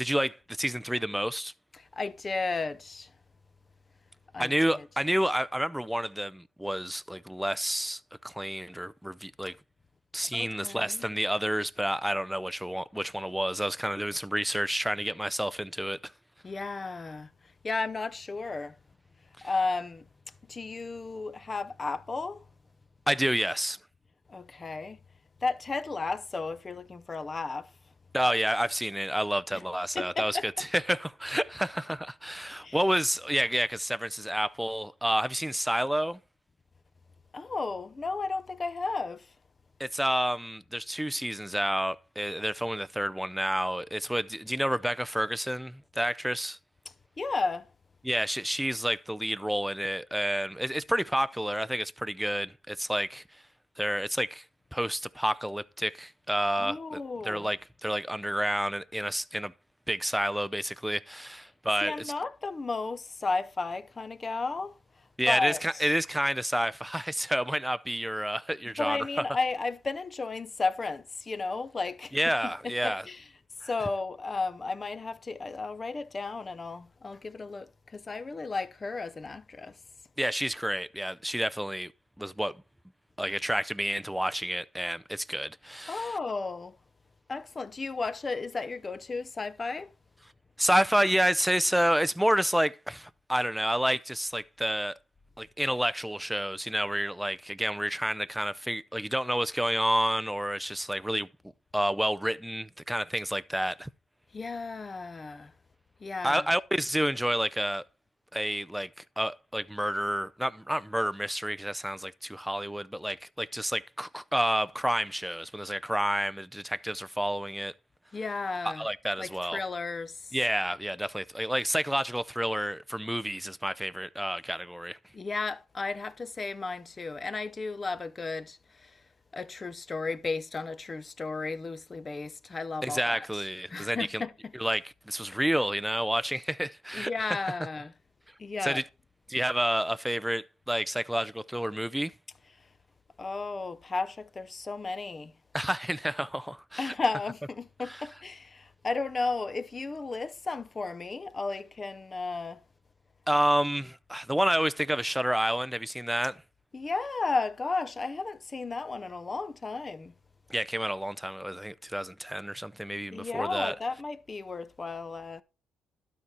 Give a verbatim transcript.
Did you like the season three the most? I did. I, I knew. Did. I knew. I, I remember one of them was like less acclaimed or review, like seen okay. as less than the others, but I, I don't know which one. Which one it was. I was kind of doing some research, trying to get myself into it. Yeah. Yeah, I'm not sure. Um, do you have Apple? I do. Yes. Okay. That Ted Lasso, if you're looking for a laugh. Oh, yeah, I've seen it. I love Ted Lasso. That was good, too. What was... Yeah, yeah, because Severance is Apple. Uh, have you seen Silo? Oh, no, I don't think I have. It's... um. There's two seasons out. They're filming the third one now. It's what... Do you know Rebecca Ferguson, the actress? Yeah. Yeah, she, she's, like, the lead role in it. And it, it's pretty popular. I think it's pretty good. It's, like... They're... It's, like... post-apocalyptic uh Ooh. they're like they're like underground and in a in a big silo basically, but See, I'm it's not the most sci-fi kind of gal. Yeah, but... it is it is kind of sci-fi, so it might not be your uh your genre. But I mean, I I've been enjoying Severance, you know, like yeah yeah so um I might have to I'll write it down and I'll I'll give it a look because I really like her as an actress. Yeah, she's great. Yeah, she definitely was what like attracted me into watching it, and it's good. Oh, excellent. Do you watch it? Is that your go-to sci-fi? Sci-fi, yeah, I'd say so. It's more just like, I don't know. I like just like the like intellectual shows, you know, where you're like, again, where you're trying to kind of figure, like you don't know what's going on, or it's just like really uh, well written, the kind of things like that. Yeah, yeah. I, I always do enjoy like a. a like uh like murder not not murder mystery because that sounds like too Hollywood, but like like just like uh crime shows when there's like a crime and the detectives are following it. Yeah, I like that like as well. Thrillers. Yeah, yeah, definitely. Like, like psychological thriller for movies is my favorite uh category. Yeah, I'd have to say mine too. And I do love a good a true story based on a true story, loosely based. I love exactly because then you can you're like this was real, you know, watching it. Yeah. Yeah. So, did, do you have a, a favorite like psychological thriller movie? Oh, Patrick, there's so many. I know. um, I don't know. If you list some for me, I can. Uh... Um, the one I always think of is Shutter Island. Have you seen that? Yeah. Gosh, I haven't seen that one in a long time. Yeah, it came out a long time ago. I think two thousand ten or something, maybe before yeah, that. Yeah, that might be worthwhile. Uh...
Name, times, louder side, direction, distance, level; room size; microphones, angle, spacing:
voice 1, 0.0-1.5 4.4-9.5 10.1-16.1 19.4-19.5 23.1-23.8 28.1-36.2 39.8-46.6 48.0-53.2 53.8-54.4 54.7-59.5 59.9-61.9 65.2-69.3 72.1-73.1 73.6-73.7 80.2-81.9 82.2-82.6 83.2-86.2 90.6-94.9 95.4-101.3 101.7-103.9 106.2-107.8 108.3-108.9 109.2-117.7 118.6-119.6 120.3-125.0 132.8-134.2 134.5-137.1 138.6-138.8 139.3-142.1 145.5-146.9 147.8-148.0 153.3-156.4 160.5-163.8, equal, 5° right, 0.4 m, -29 dB
voice 2, 1.7-3.1 4.3-4.9 10.3-11.1 16.4-17.3 17.6-18.7 19.4-20.1 20.5-22.4 24.3-25.0 25.4-27.7 29.5-29.6 29.9-30.5 32.6-32.8 37.3-39.3 47.2-47.7 56.6-57.5 61.8-64.8 65.3-65.9 68.8-73.2 73.6-79.8 85.9-86.8 87.3-89.9 104.3-105.5 106.0-106.5 118.1-118.9 119.2-120.3 125.1-129.0 129.3-133.3 133.7-134.5 136.9-137.9 138.4-138.8 143.2-145.3 146.8-152.6 156.7-160.1 163.1-165.4, left 3 dB, 30° left, 0.7 m, -34 dB
12.0 x 4.3 x 4.7 m
cardioid pair, 90°, 0 cm